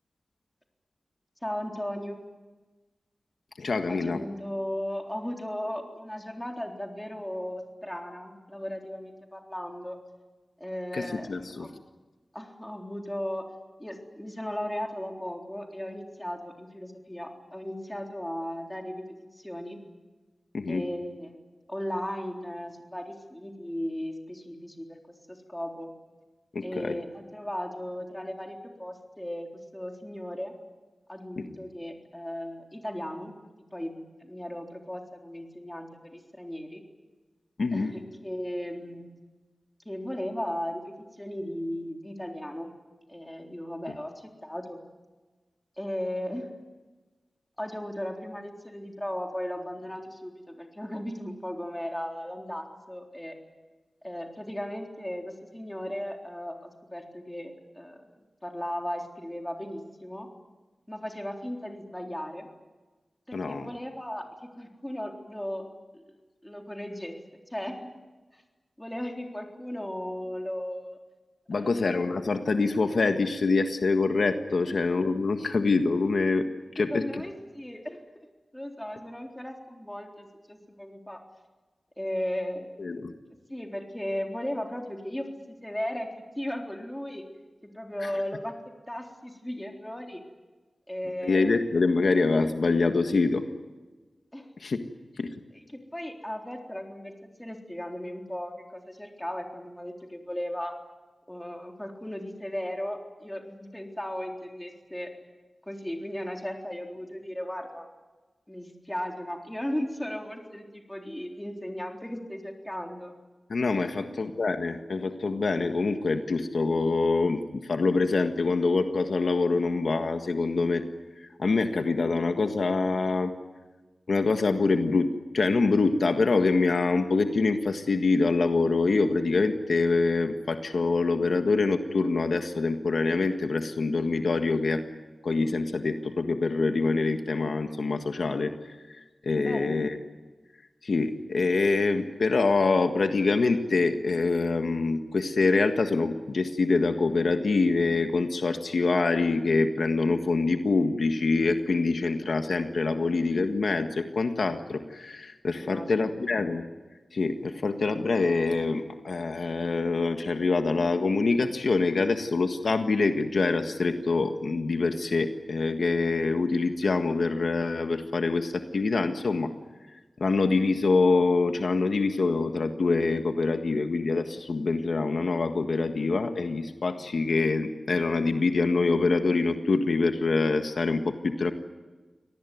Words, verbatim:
Ciao Antonio, Ciao Camilla. facendo... ho avuto una giornata davvero strana, lavorativamente parlando. Che è Eh, successo? ho, ho avuto... Io s- mi sono laureata da poco e ho iniziato in filosofia, ho iniziato a dare ripetizioni Mhm. eh, online eh, su vari siti specifici per questo scopo Ok. e ho trovato tra le varie proposte questo signore adulto Mhm. che, eh, italiano, che poi mi ero proposta come insegnante per gli stranieri, Mhm. che, mh, che voleva ripetizioni di, di italiano. Eh, io, vabbè, ho accettato e oggi ho avuto la prima lezione di prova, poi l'ho abbandonato subito perché ho capito un po' com'era l'andazzo e eh, praticamente questo signore eh, ho scoperto che eh, parlava e scriveva benissimo, ma faceva finta di sbagliare perché No. voleva che qualcuno lo, lo correggesse, cioè voleva che qualcuno lo... Ma cos'era? eh, Una sorta di suo fetish di essere corretto? Cioè, non, non ho capito come... Cioè, Secondo perché? me sì, non lo so, sono ancora sconvolta, è successo poco fa. Eh, Credo. sì, perché voleva proprio che io fossi severa e cattiva con lui, che proprio lo bacchettassi sugli errori. Gli hai E detto che magari aveva sbagliato sito. che poi ha aperto la conversazione spiegandomi un po' che cosa cercava e quando mi ha detto che voleva uh, qualcuno di severo, io pensavo intendesse così, quindi a una certa io ho dovuto dire guarda, mi dispiace, ma io non sono forse il tipo di, di insegnante che stai cercando. Ah, no, ma hai fatto bene, hai fatto bene. Comunque è giusto co- farlo presente quando qualcosa al lavoro non va, secondo me. A me è capitata una cosa, una cosa pure brutta, cioè non brutta, però che mi ha un pochettino infastidito al lavoro. Io praticamente eh, faccio l'operatore notturno adesso temporaneamente presso un dormitorio che accoglie i senza tetto, proprio per rimanere in tema, insomma, sociale. Bello. E sì, eh, però praticamente ehm, queste realtà sono gestite da cooperative, consorzi vari che prendono fondi pubblici e quindi c'entra sempre la politica in mezzo e quant'altro. Per fartela Caspita. breve, sì, per fartela breve, eh, ci è arrivata la comunicazione che adesso lo stabile, che già era stretto mh, di per sé, eh, che utilizziamo per, eh, per fare questa attività, insomma, l'hanno diviso, ce l'hanno diviso tra due cooperative, quindi adesso subentrerà una nuova cooperativa e gli spazi che erano adibiti a noi operatori notturni per eh, stare un po' più tranquilli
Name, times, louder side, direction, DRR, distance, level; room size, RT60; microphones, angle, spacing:
voice 1, 1.4-2.2 3.9-10.0 10.6-11.3 11.6-11.7 12.3-13.5 13.8-19.1 19.3-19.8 20.7-21.4 21.7-25.0 25.3-25.9 26.6-30.5 31.1-33.3 33.7-36.8 37.7-39.1 39.9-42.7 43.1-44.8 45.8-46.5 47.6-53.4 54.0-58.0 58.4-60.3 60.9-62.5 63.3-65.7 65.9-66.2 66.4-67.1 67.5-67.9 68.8-71.0 71.5-71.7 76.8-78.0 78.5-81.2 82.0-82.7 83.5-87.3 87.6-90.2 90.9-91.6 94.3-94.5 95.7-97.1 97.4-100.8 101.3-105.1 105.7-107.9 108.5-113.1 113.8-114.1 139.3-139.8 153.0-153.1 155.6-156.1, left 1 dB, 10° left, 2 dB, 3.8 m, -36 dB
voice 2, 3.6-4.2 10.9-11.7 20.5-20.8 26.5-27.0 37.6-37.9 63.3-63.7 71.5-76.5 76.7-77.0 82.8-83.1 88.0-88.1 91.2-93.4 94.6-94.8 95.2-95.3 113.5-120.8 121.2-123.3 124.1-134.8 135.2-140.0 140.8-156.6 157.1-169.5 170.2-181.5, left 3 dB, 75° left, 6 dB, 1.6 m, -25 dB
25.0 x 18.5 x 9.5 m, 1.2 s
wide cardioid pair, 95°, 0 cm